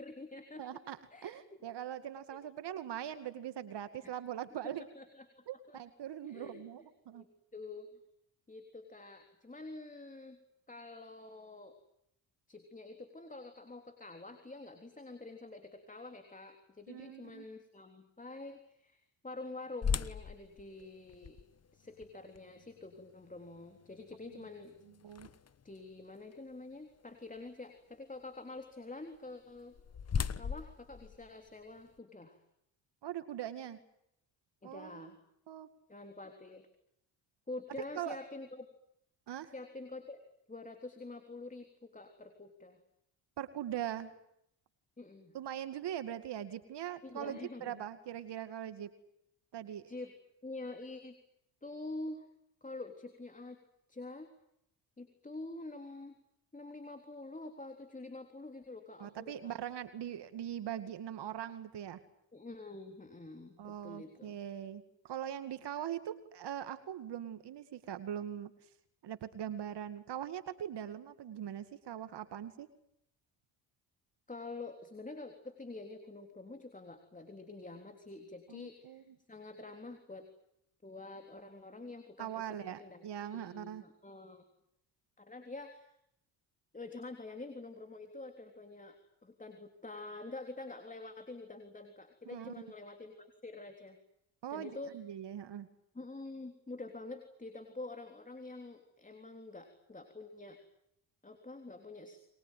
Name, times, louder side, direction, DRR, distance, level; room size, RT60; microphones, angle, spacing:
voice 1, 0.0-0.8 1.1-1.6 2.3-2.4 4.0-4.1 4.6-5.3 5.7-5.8 6.2-6.6 7.1-7.3 7.5-8.0 8.5-10.4 10.7-11.8 12.5-21.4 21.7-24.7 25.6-29.8 30.4-32.4 34.6-35.2 35.9-36.7 37.5-38.7 39.5-40.2 40.5-42.8 45.0-45.4 47.0-47.8 49.9-50.1 50.4-51.2 51.6-52.3 52.6-53.6 53.9-54.3 55.0-56.2 56.5-59.6 62.3-64.4 74.3-80.3 80.8-83.0 83.3-84.4 85.2-85.9 86.7-89.0 89.2-94.0 94.5-94.9 96.0-100.6 101.2-102.2, left 2 dB, 15° left, 6 dB, 3.6 m, -47 dB
voice 2, 0.6-4.8 5.5-7.2 16.9-17.5 24.9-25.3 33.0-33.8 34.6-35.2 35.5-35.7 37.9-38.2 39.3-39.5 43.4-44.1 45.3-48.9 49.5-49.8 59.0-62.0 63.6-68.5 69.0-72.7 78.5-79.2 82.2-83.8 92.3-92.5 94.4-95.7, right 10 dB, 60° right, 11 dB, 2.3 m, -41 dB
sound 1, 19.8-25.8 26.3-26.4 27.0-27.2 29.3-32.0, left 6 dB, 35° left, 1.2 m, -40 dB
23.0 x 23.0 x 9.4 m, 0.76 s
supercardioid pair, 75°, 46 cm